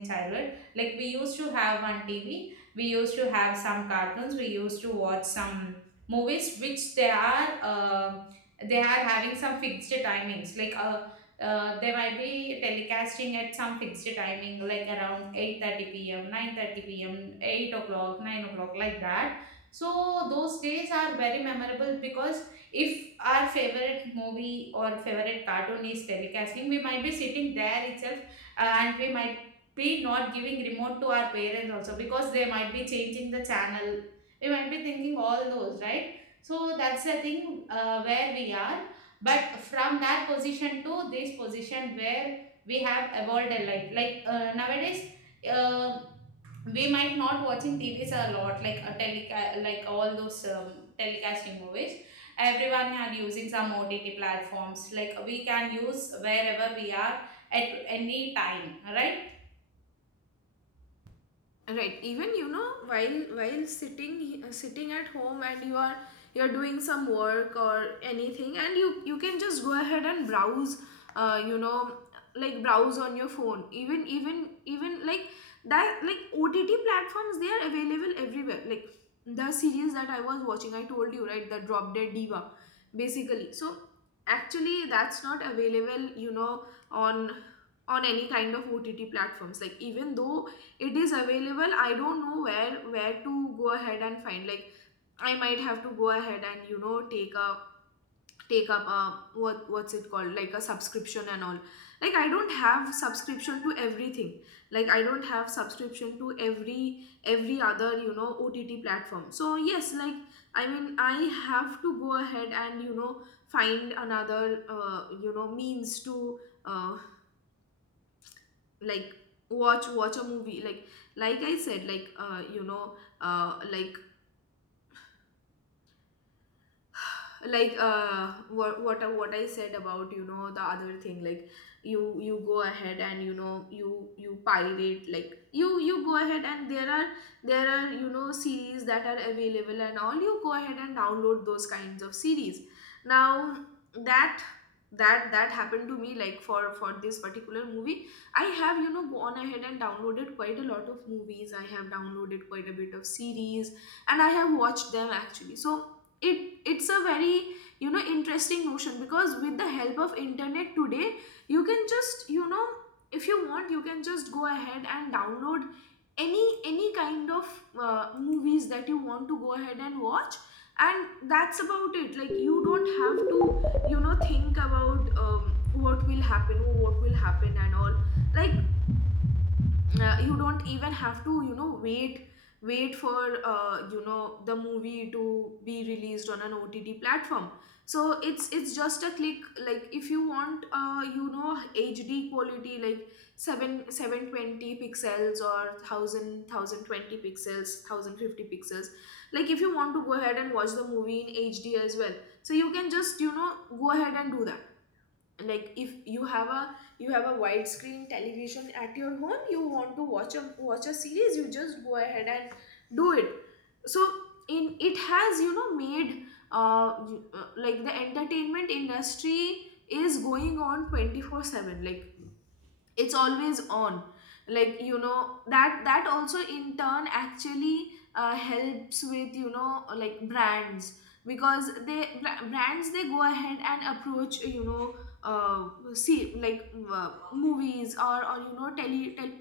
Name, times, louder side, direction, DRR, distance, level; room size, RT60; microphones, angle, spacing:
voice 1, 0.0-5.7 6.1-8.2 8.6-11.0 11.4-29.4 29.8-34.0 34.4-36.1 36.4-42.3 42.7-45.0 45.4-46.0 46.4-59.2 237.2-237.3, right 2 dB, 75° right, 3 dB, 0.9 m, -30 dB
voice 2, 61.7-71.9 72.3-78.8 79.3-82.4 82.9-83.8 84.3-86.6 86.9-87.4 87.9-94.6 95.2-97.6 98.5-106.9 107.2-110.2 110.5-113.2 113.5-116.3 116.6-117.1 118.8-119.1 119.5-123.9 124.9-125.1 126.9-135.3 135.5-143.6 143.9-144.5 144.9-155.8 156.2-162.8 163.1-165.7 166.2-173.6 173.9-178.0 178.3-178.6 179.9-182.1 182.6-187.5 187.9-193.0 193.4-202.2 202.4-204.6 205.4-206.7 207.0-213.3 213.8-214.1 214.5-219.6 219.9-222.3 223.0-227.9 228.1-230.9 231.2-234.9 235.2-239.3, left 6 dB, 85° left, 10 dB, 0.4 m, -30 dB
sound 1, 172.3-181.6, left 1 dB, 5° left, 0.3 m, -26 dB
4.3 x 3.5 x 3.4 m, 0.63 s
head